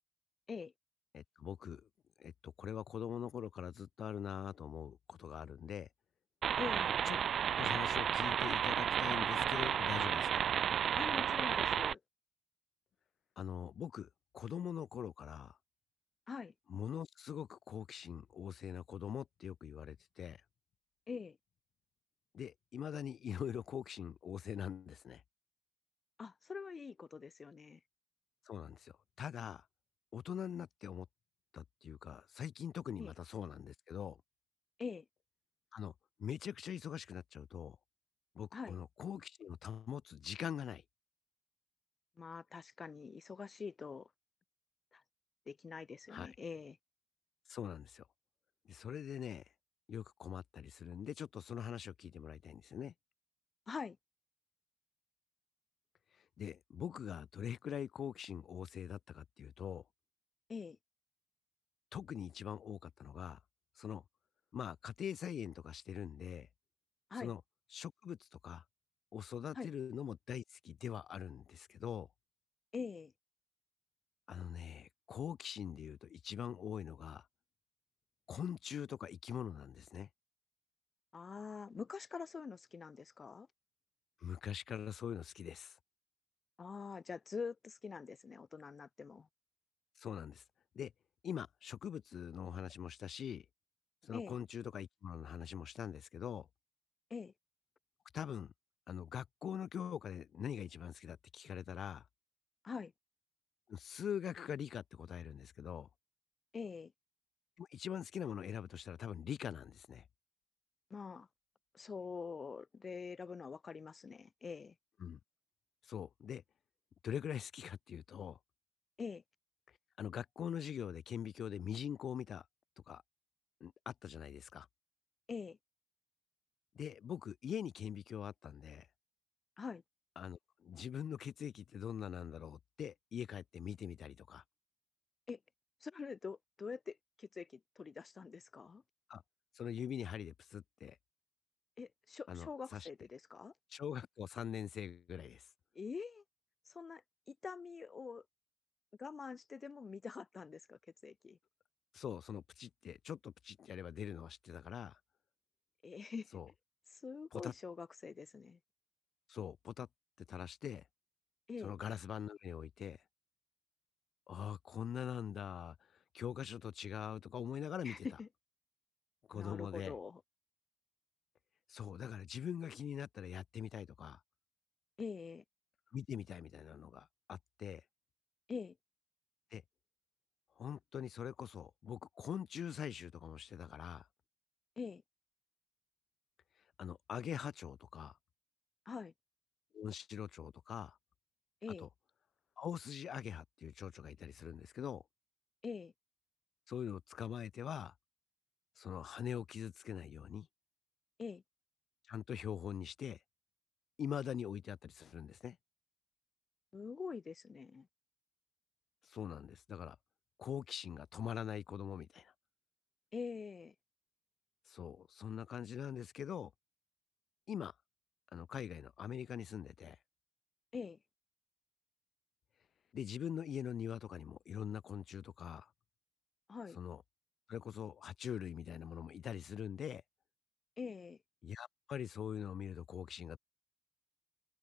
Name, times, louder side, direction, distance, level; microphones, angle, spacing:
voice 1, 1.1-1.9 2.2-5.9 7.0-7.2 7.6-10.5 13.4-14.1 14.3-15.6 16.7-20.4 22.3-25.2 28.5-29.7 30.1-31.1 31.5-34.2 35.7-35.9 36.2-37.8 38.3-40.8 46.1-46.3 47.5-48.1 48.7-49.4 49.9-52.9 56.4-59.8 61.9-63.4 63.8-64.0 64.5-66.5 67.1-67.4 67.7-68.6 69.1-72.1 74.3-77.3 78.3-80.1 84.2-85.8 90.0-90.4 90.7-90.9 91.2-93.4 94.0-96.5 98.1-98.5 98.9-102.0 103.7-105.9 107.6-110.0 115.0-115.2 115.8-116.4 117.0-118.4 120.0-122.4 122.9-123.0 123.6-124.7 126.7-128.9 130.2-134.4 139.1-139.2 139.5-141.0 142.3-142.9 143.7-145.5 151.9-155.0 156.3-156.5 157.3-157.5 159.3-159.9 160.3-160.8 161.6-163.0 164.3-165.7 166.1-168.1 169.3-169.9 171.7-174.2 175.9-177.8 179.5-179.6 180.6-184.1 186.8-188.2 189.7-191.0 191.8-191.9 192.6-195.0 196.7-197.9 198.8-200.5 202.1-203.2 204.0-205.6 209.0-210.0 210.4-212.3 214.7-216.5 217.5-217.7 218.3-220.0 222.9-225.7 226.7-227.0 227.5-230.0 231.4-233.4, left 9 dB, 60° left, 4.4 m, -43 dB
sound 1, 6.4-11.9, right 8 dB, 60° right, 2.2 m, -33 dB
voice 2, 6.6-6.9 11.0-12.0 16.3-16.5 21.1-21.4 26.2-27.8 33.0-33.1 34.8-35.0 38.5-38.8 42.2-44.1 44.9-45.0 45.5-46.8 53.7-54.0 60.5-60.8 67.1-67.3 69.5-69.7 72.7-73.1 81.1-83.5 86.6-89.3 94.1-94.4 97.1-97.3 102.6-102.9 106.5-106.9 110.9-111.3 111.7-114.7 119.0-119.2 125.3-125.6 129.6-129.8 135.3-135.4 135.8-138.8 141.8-143.5 145.7-146.2 146.7-147.0 147.3-148.2 149.0-151.4 155.8-156.3 157.0-158.6 161.5-161.7 167.8-168.3 169.3-170.2 175.0-175.4 178.5-178.7 184.8-185.0 188.8-189.1 191.6-191.9 195.6-195.9 201.2-201.4 206.7-207.9 213.1-213.7 220.7-221.0 226.5-226.8 230.8-231.2, left 5 dB, 40° left, 3.4 m, -45 dB
cardioid pair, 90°, 0 cm